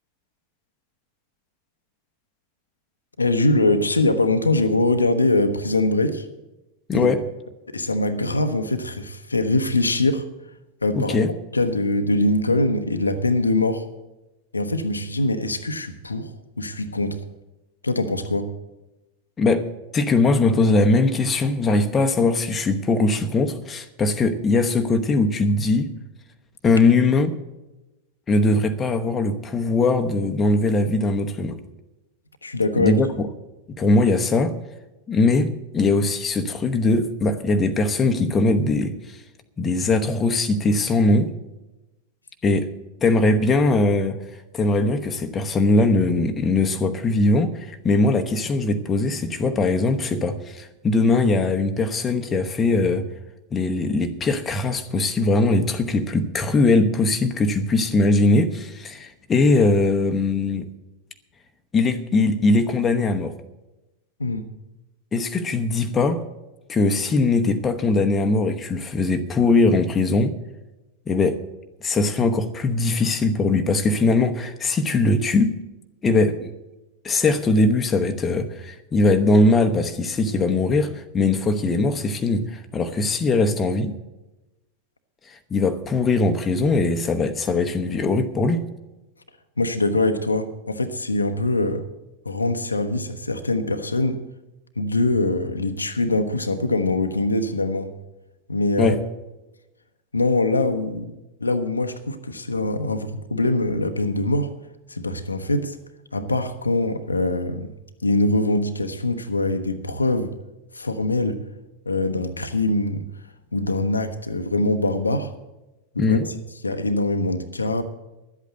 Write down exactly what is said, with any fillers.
Eh, Jules, euh, tu sais, il n'y a pas longtemps, j'ai re-regardé euh, Prison Break Ouais, et ça m'a grave en fait ré- fait réfléchir euh, par ok. rapport au cas de, de Lincoln et de la peine de mort. Et en fait, je me suis dit, mais est-ce que je suis pour ou je suis contre? Toi, t'en penses quoi? Bah, tu sais que moi, je me pose la même question. J'arrive pas à savoir si je suis pour ou je suis contre. Parce qu'il y a ce côté où tu te dis, un humain ne devrait pas avoir le pouvoir de, d'enlever la vie d'un autre humain. Je suis d'accord avec Déjà, toi. pour, pour moi, il y a ça. Mais il y a aussi ce truc de, bah, il y a des personnes qui commettent des, des atrocités sans nom. Et t'aimerais bien, euh, t'aimerais bien que ces personnes-là ne, ne soient plus vivants. Mais moi, la question que je vais te poser, c'est, tu vois, par exemple, je sais pas, demain, il y a une personne qui a fait euh, les, les, les pires crasses possibles, vraiment les trucs les plus cruels possibles que tu puisses imaginer. Et euh, il est, il, il est condamné à mort. Hmm. Est-ce que tu te dis pas que s'il n'était pas condamné à mort et que tu le faisais pourrir en prison, eh ben, ça serait encore plus difficile pour lui. Parce que finalement, si tu le tues, eh ben, certes, au début, ça va être, euh, il va être dans le mal parce qu'il sait qu'il va mourir, mais une fois qu'il est mort, c'est fini. Alors que s'il reste en vie, il va pourrir en prison et ça va être, ça va être une vie horrible pour lui. Moi, je suis d'accord avec toi. En fait, c'est un peu euh, rendre service à certaines personnes de euh, les tuer d'un coup. C'est un peu comme dans Walking Dead finalement. Mais euh, Ouais, Non, là où, là où moi je trouve que c'est un, un vrai problème, euh, la peine de mort, c'est parce qu'en fait, à part quand euh, il y a une revendication, tu vois, et des preuves formelles euh, d'un crime ou, ou d'un acte vraiment barbare, le problème c'est Mhm. qu'il y a énormément de cas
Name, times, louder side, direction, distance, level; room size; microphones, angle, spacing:
voice 1, 3.2-6.3 6.9-7.1 7.7-10.3 10.8-11.2 11.5-13.9 14.5-17.2 17.8-18.5 32.4-32.9 64.2-64.5 89.6-91.8 92.2-94.2 94.8-97.9 98.5-99.0 100.1-101.1 101.4-104.5 104.9-105.8 106.1-107.7 108.0-110.3 110.7-111.4 111.9-113.0 113.5-115.3 115.9-116.2 116.6-117.8, left 2 dB, 80° left, 0.9 m, -23 dB
voice 2, 6.9-7.2 11.0-11.3 19.4-19.6 19.9-25.9 26.6-27.4 28.3-31.6 32.8-33.3 33.8-34.5 35.1-39.2 39.6-41.3 42.4-42.7 43.0-44.2 44.5-53.1 53.5-60.7 61.7-63.4 65.1-66.2 66.7-70.4 71.1-71.4 71.8-75.6 76.0-76.5 77.0-84.0 85.5-88.6 98.8-99.0 116.0-116.3, left 2 dB, 20° left, 0.9 m, -20 dB
11.5 x 8.3 x 7.9 m
figure-of-eight pair, 90°, 0 cm